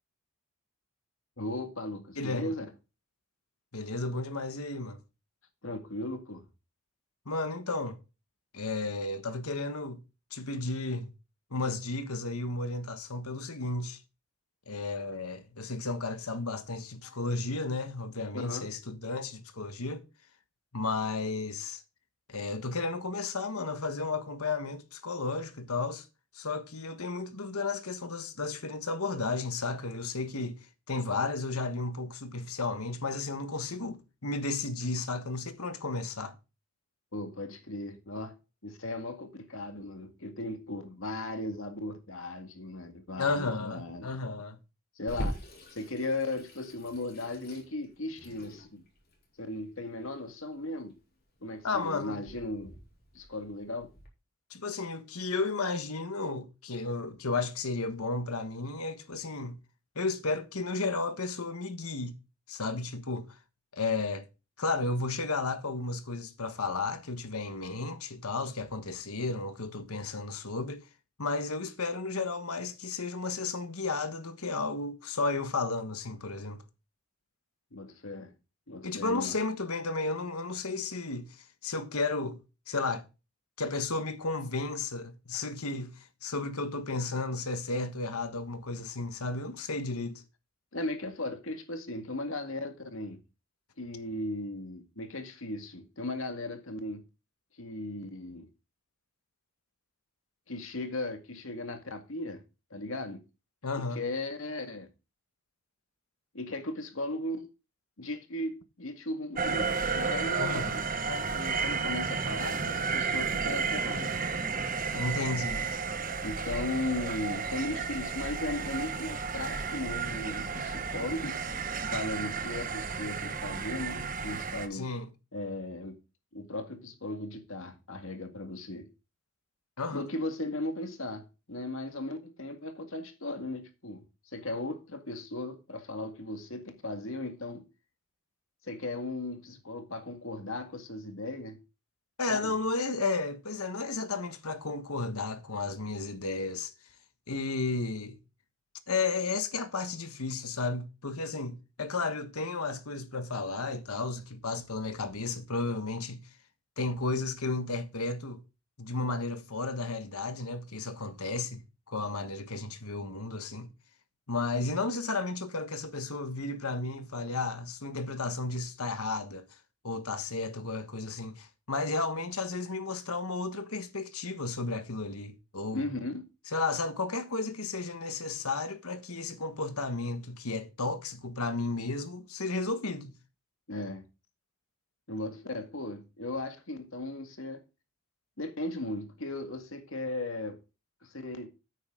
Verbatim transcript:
Opa, Lucas, Guilherme, beleza? beleza? Bom demais. E aí, mano? Tranquilo, pô. Mano, então, é, eu tava querendo te pedir umas dicas aí, uma orientação pelo seguinte. É, eu sei que você é um cara que sabe bastante de psicologia, né? Obviamente, você é Aham. estudante de psicologia, mas é, eu tô querendo começar, mano, a fazer um acompanhamento psicológico e tal. Só que eu tenho muita dúvida nessa questão das, das diferentes abordagens, saca? Eu sei que tem várias, eu já li um pouco superficialmente, mas assim, eu não consigo me decidir, saca? Eu não sei por onde começar. Pô, pode crer. Ó, isso aí é mó complicado, mano, porque tem, pô, várias abordagens, mano, várias, Aham, várias. aham. Sei lá, você queria, tipo assim, uma abordagem meio que, que estilo, assim? Você não tem a menor noção mesmo? Como é que Ah, você mano, imagina um psicólogo legal? tipo assim, o que eu imagino que eu, que eu acho que seria bom pra mim é, tipo assim, eu espero que no geral a pessoa me guie, sabe? Tipo, é, claro, eu vou chegar lá com algumas coisas pra falar que eu tiver em mente e tal, os que aconteceram, ou que eu tô pensando sobre, mas eu espero no geral mais que seja uma sessão guiada do que algo só eu falando, assim, por exemplo. Boto fé, boto E, tipo, eu fé, não sei não. muito bem também. Eu não, eu não sei se, se eu quero, sei lá, que a pessoa me convença isso que, sobre o que eu tô pensando, se é certo ou errado, alguma coisa assim, sabe? Eu não sei direito. É meio que é foda, porque, tipo assim, tem uma galera também que meio que é difícil. Tem uma galera também que, que chega, que chega na terapia, tá ligado? E Aham. quer, e quer que o psicólogo dite, dite o rumo dela. E aí não. Aham. Aí quando começa a falar, a pessoa fica ferrada. Entendi. Então, é muito difícil, mas é, é muito mais prático mesmo o psicólogo falando certas coisas tem que fazer, né? Eles falam, Sim. é, o próprio psicólogo ditar a regra para você, do Aham. que você mesmo pensar, né? Mas ao mesmo tempo é contraditório, né? Tipo, você quer outra pessoa para falar o que você tem que fazer, ou então você quer um psicólogo para concordar com as suas ideias, É, não, sabe? não é, é, pois é, não é exatamente para concordar com as minhas ideias. E É, é essa que é a parte difícil, sabe? Porque assim, é claro, eu tenho as coisas pra falar e tal, o que passa pela minha cabeça, provavelmente tem coisas que eu interpreto de uma maneira fora da realidade, né? Porque isso acontece com a maneira que a gente vê o mundo assim. Mas e não necessariamente eu quero que essa pessoa vire pra mim e fale, ah, sua interpretação disso tá errada ou tá certa, ou qualquer coisa assim. Mas realmente às vezes me mostrar uma outra perspectiva sobre aquilo ali, ou Uhum. sei lá, sabe, qualquer coisa que seja necessário para que esse comportamento que é tóxico para mim mesmo seja resolvido. É, eu boto fé. Pô, eu acho que então você depende muito, porque você quer. Você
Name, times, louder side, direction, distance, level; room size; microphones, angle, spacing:
voice 1, 1.4-2.7 5.6-6.4 17.0-17.2 18.3-18.7 37.1-38.3 38.6-44.1 45.0-45.3 45.7-48.8 49.4-51.0 51.4-52.8 53.1-53.9 77.7-78.3 78.7-79.4 90.7-93.2 93.8-97.0 97.6-98.5 100.5-102.4 102.7-103.2 103.8-104.9 106.3-107.5 108.0-114.2 116.2-121.4 121.9-124.9 125.3-126.0 126.3-128.9 129.9-137.7 138.6-141.6 142.3-142.5 175.7-176.3 183.7-184.1 185.1-187.6 188.4-190.6 191.0-191.5, left 2 dB, 70° left, 2.0 m, -37 dB
voice 2, 2.1-2.5 3.7-5.0 7.2-8.0 8.5-10.0 10.3-11.1 11.5-14.0 14.7-20.0 20.7-21.8 22.3-26.1 26.3-30.6 30.9-36.3 43.2-44.6 51.6-52.2 54.5-59.6 59.9-62.2 62.5-63.3 63.7-64.2 64.6-70.8 71.2-76.6 78.8-82.4 82.7-83.0 83.6-90.2 103.6-104.0 110.4-110.8 114.9-115.7 124.7-125.1 129.8-130.1 142.2-146.7 147.3-148.2 148.9-156.2 156.8-158.4 158.8-161.6 161.9-163.7 164.3-169.4 169.8-175.8 176.5-183.1, left 3 dB, 90° left, 1.4 m, -33 dB
Water tap faucet / Sink (filling or washing), 45.1-54.1, equal, 45° left, 3.8 m, -43 dB
sound 1, 109.4-124.7, right 5 dB, 40° right, 1.1 m, -32 dB
9.7 x 9.0 x 3.8 m
head